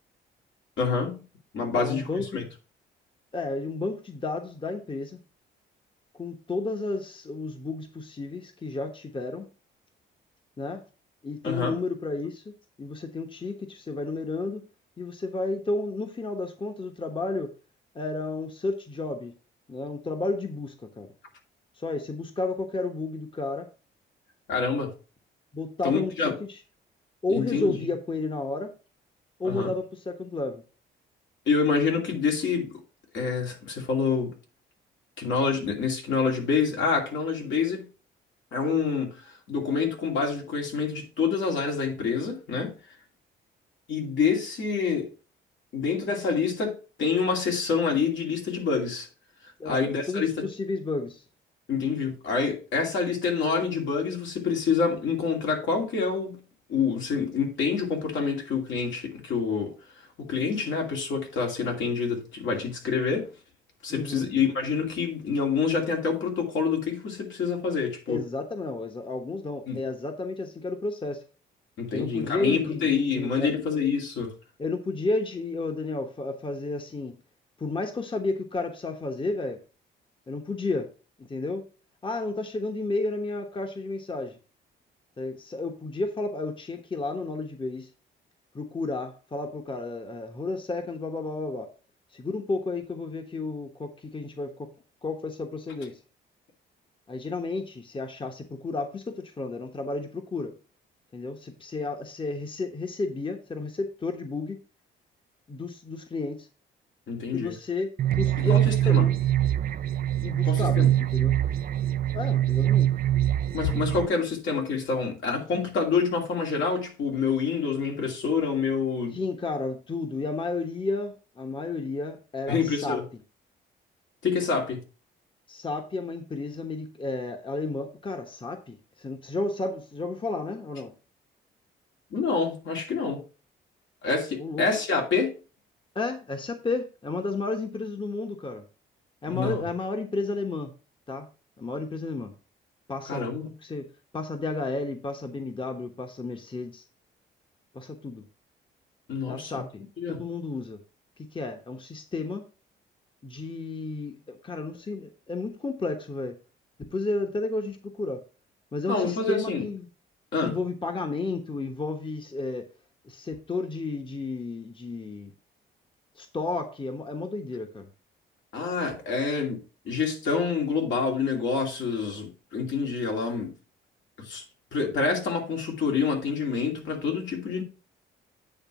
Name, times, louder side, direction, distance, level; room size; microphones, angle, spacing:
voice 1, 0.8-1.2 1.5-2.4 11.4-11.8 24.5-24.9 25.8-26.4 27.3-27.9 29.4-29.8 31.5-32.8 33.1-34.3 35.2-37.9 38.5-43.0 43.9-45.1 45.7-49.1 49.4-50.5 51.7-56.4 56.7-63.3 63.8-68.2 69.7-69.8 71.8-74.4 107.1-107.5 108.4-109.1 110.4-110.9 113.5-119.2 122.5-123.1 124.2-124.8 132.1-133.2 134.0-135.4 139.3-139.6 143.1-143.5 149.1-149.6 150.0-150.2 158.9-159.6 160.3-160.6 168.5-169.6 169.8-173.5 174.2-174.4 174.7-177.6, left 5 dB, 70° left, 2.6 m, -27 dB
voice 2, 1.7-2.5 3.3-5.2 6.1-9.5 10.6-10.8 11.2-14.6 15.0-17.5 17.9-19.3 19.7-21.1 21.8-23.7 25.5-26.5 27.2-28.7 29.4-30.6 49.6-51.2 63.9-64.3 68.1-71.2 71.9-73.5 74.6-77.1 77.6-79.6 80.3-80.9 81.2-81.6 82.0-84.4 85.2-87.9 88.5-91.7 92.1-94.7 95.0-96.0 97.1-100.6 101.1-104.6 105.5-106.5 107.3-107.9 108.2-109.1 110.2-111.4 112.1-112.9 119.1-123.0 125.5-130.9 134.4-134.6 135.9-138.6 139.2-140.7 141.1-141.3 141.6-142.3 142.9-143.3 143.6-143.8 144.1-146.8 147.7-148.3 149.2-150.8 151.2-152.5 153.2-156.4 156.8-158.2 158.7-159.8 160.4-162.7 163.0-165.3 166.2-167.9, left 3 dB, 25° left, 1.2 m, -32 dB
sound 1, 108.0-114.1, right 12 dB, 50° right, 0.4 m, -23 dB
8.9 x 3.4 x 6.0 m
cardioid pair, 90°, 20 cm